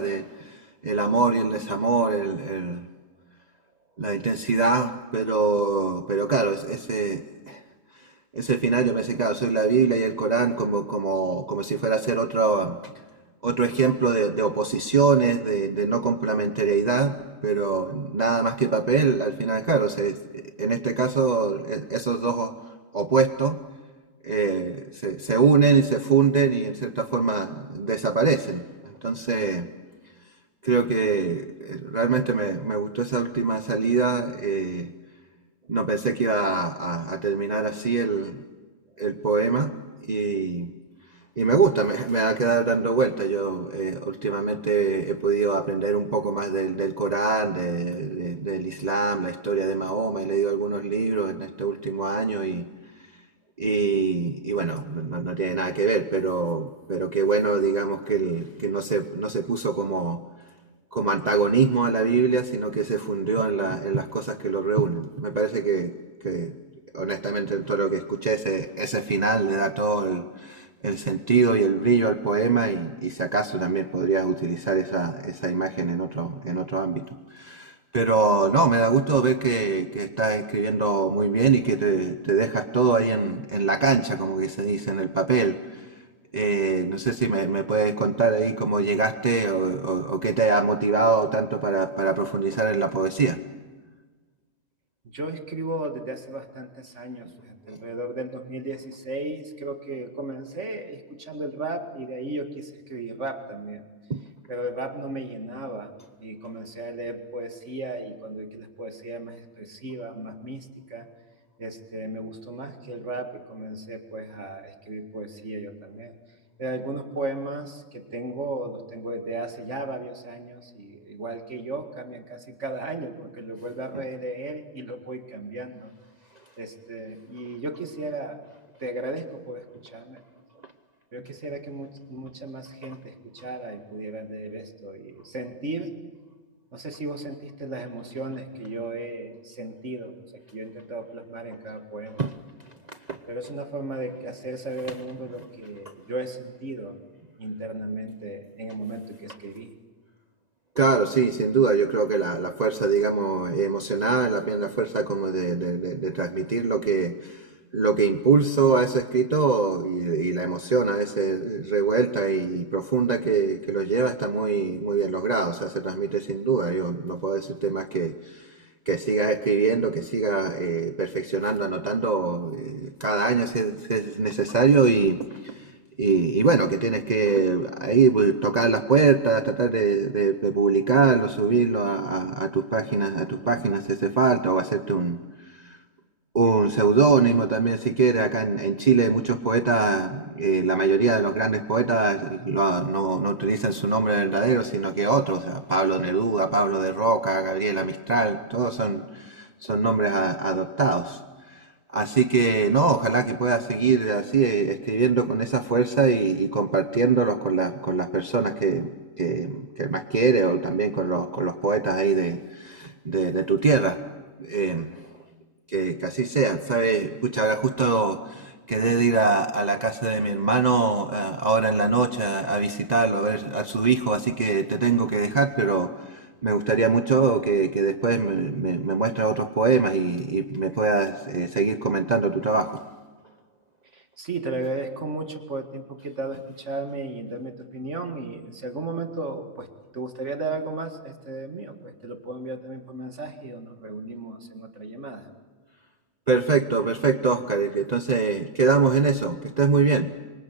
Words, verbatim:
de el amor y el desamor, el, el, la intensidad, pero, pero claro, ese, ese final yo pensé, claro, soy la Biblia y el Corán como, como, como si fuera a ser otro, otro ejemplo de, de oposiciones, de, de no complementariedad, pero nada más que papel, al final, claro, se, en este caso esos dos opuestos eh, se, se unen y se funden y en cierta forma desaparecen. Entonces, creo que realmente me, me gustó esa última salida. Eh, no pensé que iba a, a, a terminar así el, el poema y, y me gusta, me, me va a quedar dando vueltas. Yo eh, últimamente he podido aprender un poco más del, del Corán, de, de, del Islam, la historia de Mahoma. He leído algunos libros en este último año y Y, y bueno, no, no tiene nada que ver, pero, pero qué bueno, digamos, que, el, que no, se, no se puso como, como antagonismo a la Biblia, sino que se fundió en, la, en las cosas que lo reúnen. Me parece que, que honestamente, en todo lo que escuché, ese, ese final le da todo el, el sentido y el brillo al poema y, y si acaso también podrías utilizar esa, esa imagen en otro, en otro ámbito. Pero no, me da gusto ver que, que estás escribiendo muy bien y que te, te dejas todo ahí en, en la cancha, como que se dice, en el papel. Eh, no sé si me, me puedes contar ahí cómo llegaste o, o, o qué te ha motivado tanto para, para profundizar en la poesía. Yo escribo desde hace bastantes años, alrededor del dos mil dieciséis creo que comencé escuchando el rap y de ahí yo quise escribir rap también. Pero el rap no me llenaba y comencé a leer poesía y cuando vi que la poesía es más expresiva, más mística, este, me gustó más que el rap y comencé pues a escribir poesía yo también. Pero algunos poemas que tengo, los tengo desde hace ya varios años y igual que yo, cambian casi cada año porque lo vuelvo a releer y lo voy cambiando. Este, y yo quisiera, te agradezco por escucharme. Yo quisiera que much, mucha más gente escuchara y pudiera leer esto y sentir, no sé si vos sentiste las emociones que yo he sentido, o sea, que yo he intentado plasmar en cada poema, pero es una forma de hacer saber al mundo lo que yo he sentido internamente en el momento que escribí. Claro, sí, sin duda, yo creo que la, la fuerza, digamos, emocional, también la fuerza como de, de, de, de transmitir lo que... lo que impulso a ese escrito y, y la emoción a veces revuelta y profunda que, que lo lleva está muy, muy bien logrado, o sea, se transmite sin duda. Yo no puedo decirte más que, que sigas escribiendo, que sigas eh, perfeccionando, anotando eh, cada año si es, si es necesario y, y, y bueno, que tienes que ahí pues, tocar las puertas, tratar de, de, de publicarlo, subirlo a, a, a tus páginas, a tus páginas si hace falta o hacerte un un seudónimo también si quieres. Acá en, en Chile muchos poetas, eh, la mayoría de los grandes poetas lo, no, no utilizan su nombre verdadero sino que otros, o sea, Pablo Neruda, Pablo de Roca, Gabriela Mistral, todos son, son nombres a, adoptados. Así que no, ojalá que puedas seguir así escribiendo con esa fuerza y, y compartiéndolos con, la, con las personas que, que, que más quieres o también con los, con los poetas ahí de, de, de tu tierra. Eh, Que, que así sea, ¿sabes? Pucha, ahora justo quedé de ir a, a la casa de mi hermano a, ahora en la noche a, a visitarlo, a ver a su hijo, así que te tengo que dejar, pero me gustaría mucho que, que después me, me, me muestres otros poemas y, y me puedas eh, seguir comentando tu trabajo. Sí, te lo agradezco mucho por el tiempo que te ha dado a escucharme y darme tu opinión y si algún momento pues, te gustaría dar algo más este, mío, pues te lo puedo enviar también por mensaje o nos reunimos en otra llamada. Perfecto, perfecto, Oscar. Entonces quedamos en eso. Que estés muy bien.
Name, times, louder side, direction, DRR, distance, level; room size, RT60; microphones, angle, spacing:
voice 1, 0.0-2.9 4.0-7.6 8.3-12.9 13.4-17.2 17.4-22.5 22.9-23.6 24.2-29.7 30.6-34.9 35.7-38.4 39.0-39.7 40.0-40.7 41.4-52.7 53.6-60.2 60.9-65.9 66.2-66.6 66.9-85.9 86.3-93.4 104.1-104.2 142.2-142.3 142.9-143.2 150.8-157.5 157.7-168.5 168.9-175.7 176.0-185.8 186.3-201.2 201.5-214.0 214.4-215.0 215.7-232.8 246.3-250.1, right 4 dB, 35° right, 7 dB, 1.0 m, -23 dB
voice 2, 95.0-103.9 104.5-105.9 106.2-111.1 111.6-116.2 116.6-125.9 126.6-128.4 128.8-130.2 131.1-135.9 136.7-142.3 143.3-147.0 147.4-149.7 233.9-245.3, right 2 dB, 60° right, 6 dB, 2.4 m, -35 dB
27.5 x 24.0 x 8.2 m, 1.4 s
omnidirectional pair, 1.4 m